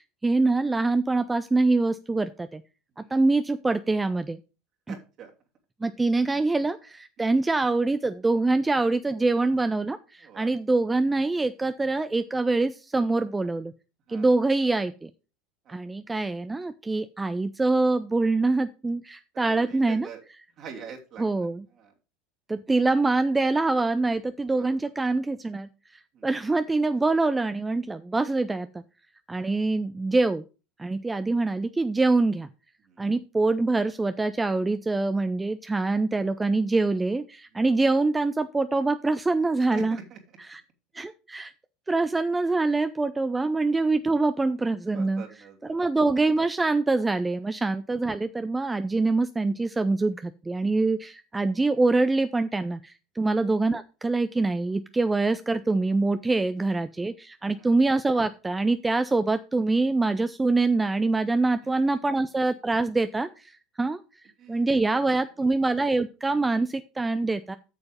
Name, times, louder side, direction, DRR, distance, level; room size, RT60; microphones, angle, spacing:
voice 1, 0.2-2.6 3.1-4.4 4.9-5.0 5.8-13.7 14.1-15.1 15.7-20.1 21.2-21.6 22.5-28.7 29.3-30.4 30.8-32.5 33.0-40.0 40.5-40.6 40.9-41.5 41.9-45.2 45.7-64.0 64.5-67.6, right 3 dB, 15° right, 11 dB, 0.6 m, -25 dB
voice 2, 4.9-5.3 10.2-10.5 14.1-14.3 15.6-15.8 19.3-20.2 20.6-21.5 21.7-21.9 24.5-24.8 26.1-26.3 29.3-29.6 32.9-33.1 37.5-37.6 39.7-40.2 44.9-45.7 53.2-53.4 57.4-57.7 64.4-65.3, right 7 dB, 50° right, 2 dB, 2.8 m, -44 dB
8.3 x 6.9 x 5.1 m, 0.32 s
hypercardioid pair, 80°, 0 cm